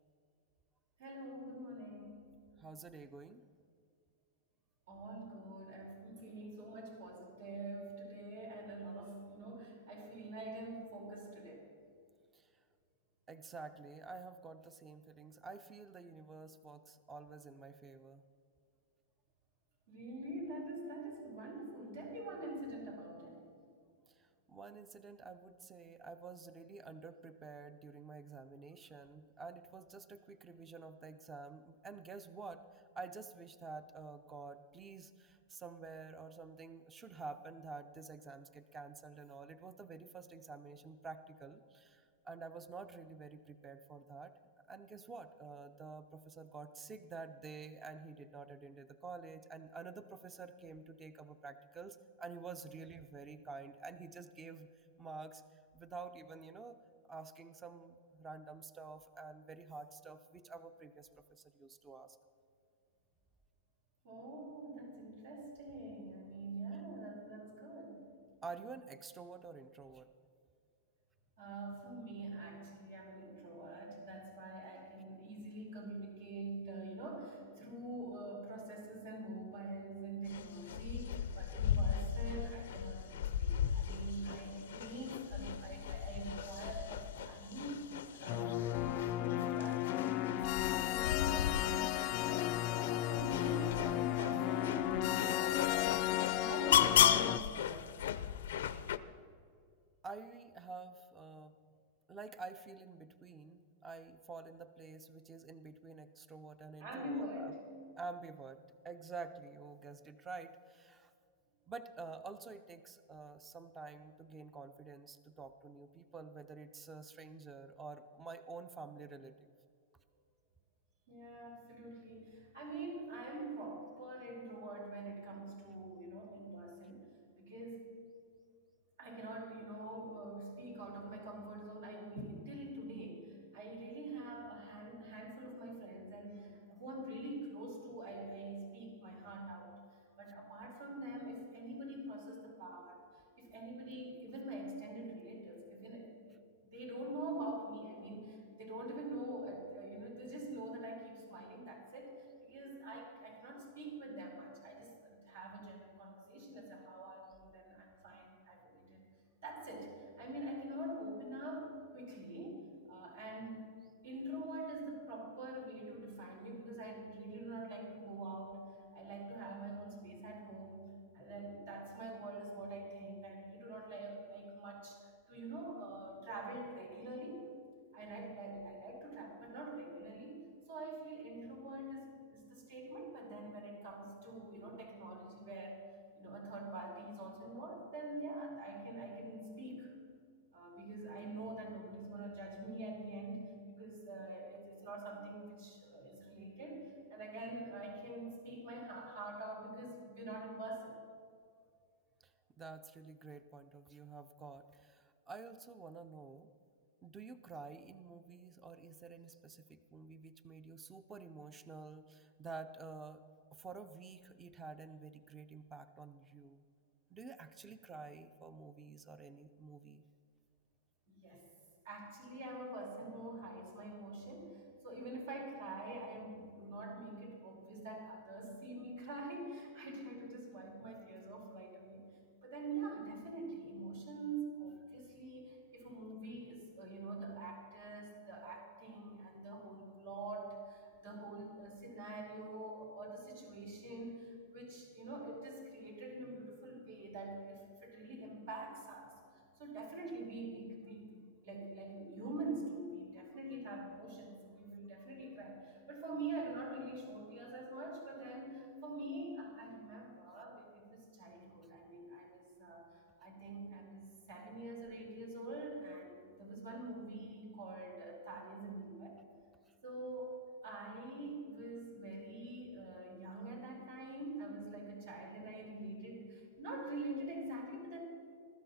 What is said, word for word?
Hello, good morning. How's the day going? All good. I'm feeling so much positive today, and a lot of, you know, I feel light and focused today. Exactly. I have got the same feelings. I feel the universe works always in my favor. Really? That is that is wonderful. Tell me one incident about it. One incident I would say I was really underprepared during my examination, and it was just a quick revision of the exam. And guess what? I just wish that, uh, God, please, somewhere or something should happen that these exams get cancelled and all. It was the very first examination, practical, and I was not really very prepared for that. And guess what? Uh, the professor got sick that day and he did not attend to the college. And another professor came to take our practicals and he was really very kind and he just gave marks without even, you know, asking some random stuff and very hard stuff which our previous professor used to ask. Oh, that's interesting. I mean, yeah, that, that's good. Are you an extrovert or introvert? Uh, for me, actually, I'm an introvert. That's why I can easily communicate, uh, you know, through uh, processes and mobiles and technology. But in person, I cannot really speak. I mean, I, it needs, a, I, I I require a lot of time uh, to interact with people. So uh, how about you? How is it? I have, uh, like, I feel in between. I fall in the place which is in between extrovert and introvert. Ambivert. Ambivert, exactly. You guessed it right. But uh, also, it takes uh, some time to gain confidence to talk to new people, whether it's a stranger or my own family relative. Yeah, absolutely. I mean, I'm proper introvert when it comes to, you know, in person because I cannot, you know, uh, speak out of my comfort zone. I mean, till today, I really have a hand, handful of my friends and who I'm really close to. I, I speak my heart out. But apart from them, if anybody crosses the path, if anybody, even my extended relatives, even they don't know about me. I mean, they don't even know. Uh, uh, you know, they just know that I keep smiling. That's it. Because I I cannot speak with them much. I just have a general conversation as a how are you, then I'm fine, have you eaten. That's it. I mean, I cannot open up quickly, uh, and introvert is the proper way to define me because I really do not like to go out. I like to have my own space at home, and then that's my world is what I think. I really do not like like much to you know uh, travel regularly. I like, like I like to travel, but not regularly. So I feel introvert is, is the statement. But then when it comes to you know technology, where you know a third party is also involved, then yeah, I can I can speak uh, because I know that nobody's going to judge me at the end because uh, it's, it's not something which uh, is related. And again, I can speak my ha- heart out because we're not in person. That's really great point of view you have got. I also wanna know, do you cry in movies or is there any specific movie which made you super emotional that uh, for a week it had a very great impact on you? Do you actually cry for movies or any movie? Yes, actually, I'm a person who hides my emotion. So even if I cry, I do not make it obvious that others see me cry. I try to just wipe my tears off right away. But then, yeah, definitely emotions. Obviously, if a movie is, uh, you know, the actors, the acting, and the whole plot, the whole uh, scenario or the situation, which you know, it is created in a beautiful way that if, if it really impacts us, so definitely we we, we like like humans do, we definitely have emotions, we will definitely cry. But for me, I do not really show tears as much. But then for me, uh, I remember it, it was childhood. I mean, I was uh, I think I was seven years or eight years old, and there was one movie called uh, Tare Zameen Par. So I was very uh, young at that time. I was like a child, and I related, not related exactly, but then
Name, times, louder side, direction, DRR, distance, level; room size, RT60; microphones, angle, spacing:
voice 1, 1.0-2.3 4.9-11.7 19.9-23.4 64.0-68.0 71.4-87.8 88.1-88.5 88.8-92.5 92.9-97.9 106.8-107.6 121.1-127.1 127.4-127.9 129.0-139.7 140.2-143.0 143.4-159.1 159.4-163.7 164.0-168.6 168.9-177.5 177.9-180.4 180.7-185.8 186.1-189.9 190.5-201.0 221.1-221.4 221.8-232.0 232.4-262.9 263.2-269.2 269.8-278.0, right 2 dB, 80° right, -2 dB, 5.0 m, -46 dB
voice 2, 2.6-3.4 12.3-12.5 13.3-18.2 24.1-44.3 44.7-55.4 55.7-56.8 57.1-62.2 66.7-66.8 68.4-70.1 100.0-101.5 102.1-107.6 108.0-111.1 111.7-119.6 202.2-202.3 202.6-206.5 207.0-213.2 213.5-216.7 217.1-220.0 264.3-264.4, right 4 dB, 15° right, 10 dB, 0.6 m, -50 dB
sound 1, 80.3-99.0, left 9 dB, 85° left, 0.7 m, -36 dB
sound 2, 88.3-97.4, left 14 dB, 45° left, 0.4 m, -34 dB
21.0 x 12.5 x 4.2 m, 2.2 s
supercardioid pair, 145°, 0 cm